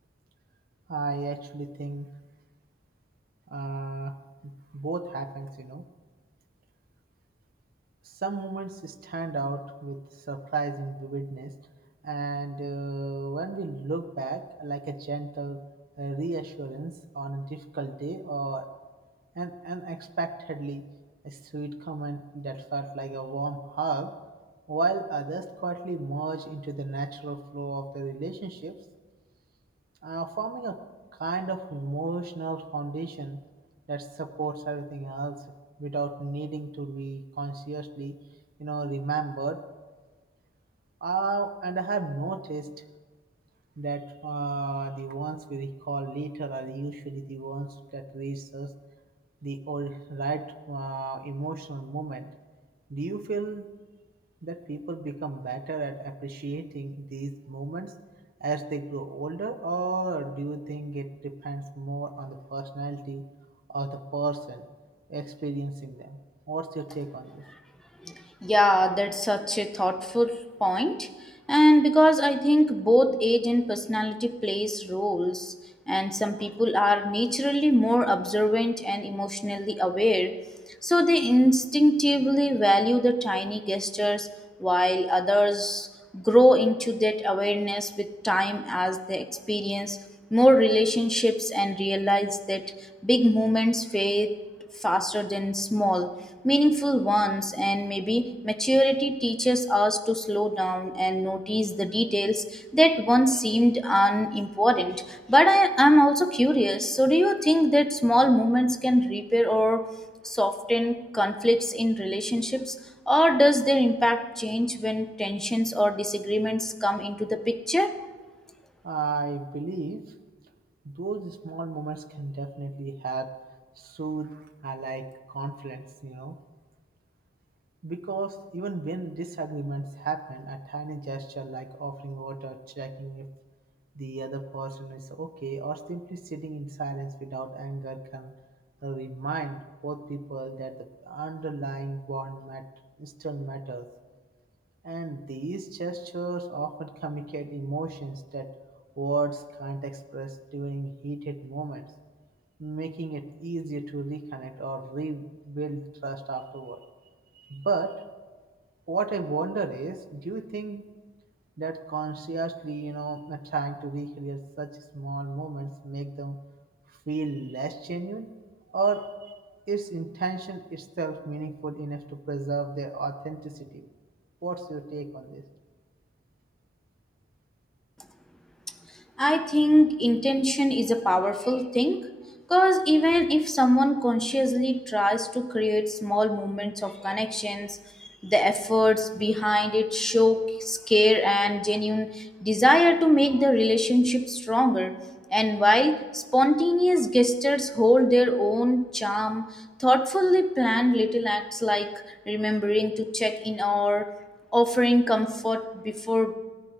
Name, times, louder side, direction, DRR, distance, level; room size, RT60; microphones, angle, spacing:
voice 1, 0.9-2.1 3.5-4.1 4.7-5.8 8.2-10.0 10.3-11.5 12.0-15.6 16.0-18.7 19.4-20.8 21.2-24.1 24.7-28.7 30.0-30.8 31.2-33.4 33.9-35.4 35.8-38.1 38.6-39.6 41.0-42.7 43.8-48.7 49.4-52.3 52.9-53.7 54.4-57.9 58.4-63.2 63.7-64.7 65.1-66.2 66.5-67.4 118.8-120.0 120.8-123.3 123.8-126.4 127.8-133.3 134.0-138.3 138.8-140.8 141.0-142.6 143.0-143.9 144.8-148.5 149.0-151.8 152.6-156.8 157.5-158.0 158.9-160.8 161.6-164.7 164.9-166.4 167.1-168.3 168.7-169.1 169.7-173.9 174.4-175.4, right 3 dB, 50° right, 8 dB, 0.5 m, -33 dB
voice 2, 68.4-71.1 71.5-75.5 75.9-80.3 80.8-84.3 84.6-85.9 86.1-90.0 90.3-92.7 93.0-94.4 94.8-96.1 96.4-109.9 110.2-112.7 113.1-118.0 179.2-182.1 182.5-187.8 188.2-195.0 195.3-204.1 204.5-206.3, equal, 5° left, 8 dB, 0.5 m, -23 dB
17.5 x 10.0 x 3.1 m, 1.4 s
head